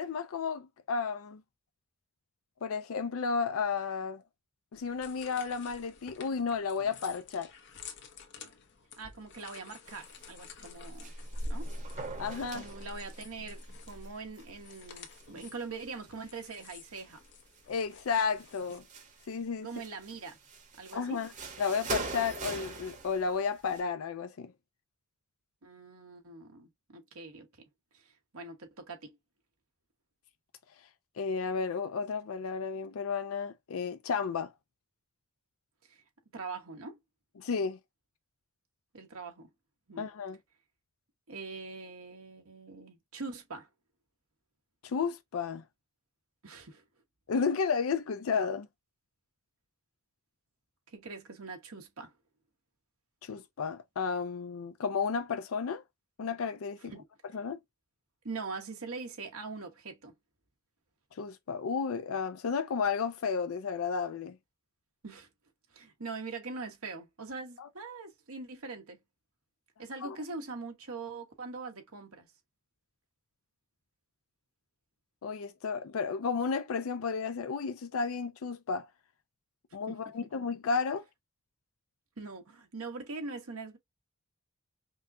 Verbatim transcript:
Es más como, am, por ejemplo, ah, si una amiga habla mal de ti, uy, no, la voy a parchar. Ah, como que la voy a marcar, algo así como, ¿no? Ajá. Como la voy a tener como en, en, en Colombia diríamos como entre ceja y ceja. Exacto, sí, sí. Como sí. En la mira, algo Ajá. así. La voy a parchar o, o la voy a parar, algo así. Mm, ok, ok. Bueno, te toca a ti. Eh, a ver, o- otra palabra bien peruana. Eh, chamba. Trabajo, ¿no? Sí. El trabajo. Mm. Ajá. Eh, chuspa. Chuspa. Nunca la había escuchado. ¿Qué crees que es una chuspa? Chuspa. Am, ¿como una persona? ¿Una característica de una persona? No, así se le dice a un objeto. Chuspa. Uy, am, suena como algo feo, desagradable. No, y mira que no es feo. O sea, es, ah, es indiferente. Es algo que se usa mucho cuando vas de compras. Uy, esto, pero como una expresión podría ser, uy, esto está bien chuspa. Muy bonito, muy caro. No, no porque no es una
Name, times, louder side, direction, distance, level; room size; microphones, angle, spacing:
voice 1, 0.0-1.4 2.6-4.2 4.7-7.5 12.2-12.7 17.7-18.8 19.3-19.7 20.9-21.3 21.6-24.5 31.2-34.5 37.4-37.8 40.0-40.4 44.8-45.6 47.3-48.7 53.2-55.8 56.2-56.9 57.3-57.6 61.2-64.4 67.6-67.7 70.0-70.2 75.2-78.9 79.7-81.1, left 5 dB, 70° left, 0.4 m, -32 dB
sound 1, 4.7-18.8, left 7 dB, 55° left, 0.9 m, -52 dB
voice 2, 9.0-11.1 11.5-11.7 12.5-17.2 19.6-20.4 20.8-21.2 25.6-27.7 27.9-29.2 35.9-36.0 36.3-37.0 38.9-39.5 39.9-40.1 41.3-43.7 46.4-46.8 50.9-52.1 56.8-57.0 57.3-57.4 58.2-60.1 65.0-65.3 65.7-69.0 69.8-72.3 79.9-80.2 82.2-83.8, right 4 dB, 85° right, 1.3 m, -43 dB
sound 2, 9.9-10.3 10.6-16.1 16.6-17.6 17.9-19.3 19.7-23.8, right 2 dB, 35° right, 0.9 m, -41 dB
5.4 x 2.2 x 2.6 m
head